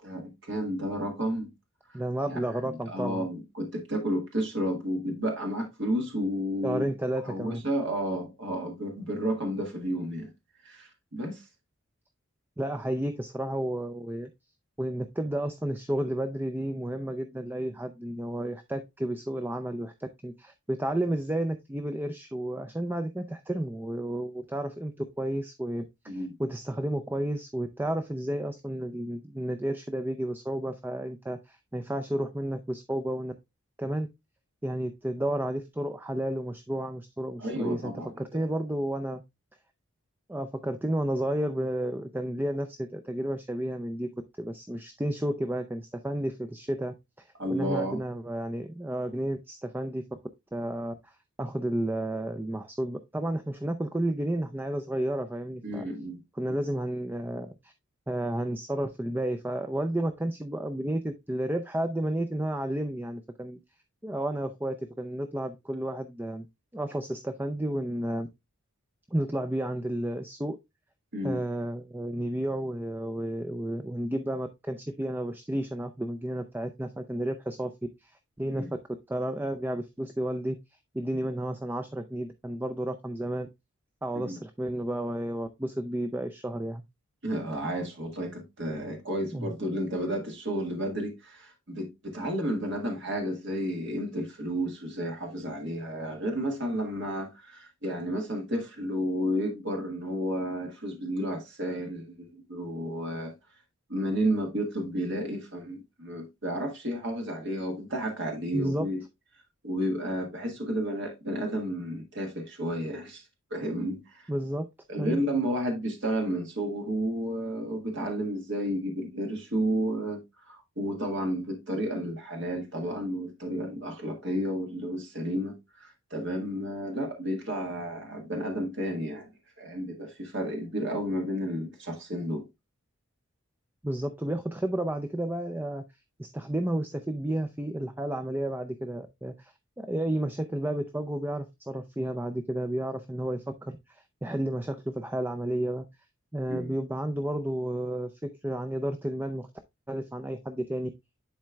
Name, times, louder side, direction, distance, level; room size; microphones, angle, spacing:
voice 1, 0.0-1.5 1.9-2.0 2.3-2.4 2.9-6.9 7.3-10.3 10.6-11.4 26.1-26.3 37.4-38.1 38.3-38.5 47.4-48.0 55.6-56.2 56.5-56.6 71.1-71.4 78.5-78.7 84.2-84.4 87.2-103.3 103.9-109.0 109.6-113.2 113.5-114.3 114.9-129.3 129.6-132.4 146.5-146.7, equal, 55° right, 1.6 m, -32 dB
voice 2, 1.9-3.2 6.6-7.6 12.6-14.3 14.8-33.3 33.8-34.1 34.6-37.9 38.2-39.2 40.3-44.1 44.4-50.2 50.5-55.8 56.4-57.7 58.1-63.6 64.0-66.5 66.7-68.3 69.1-70.6 71.2-77.7 78.0-78.7 79.1-80.6 80.9-83.5 84.0-86.8 89.3-89.5 108.5-108.9 114.3-114.7 115.0-115.2 133.8-135.8 136.2-145.9 146.3-149.5 149.9-150.9, right 1 dB, 10° right, 0.4 m, -32 dB
10.5 x 4.3 x 2.3 m
head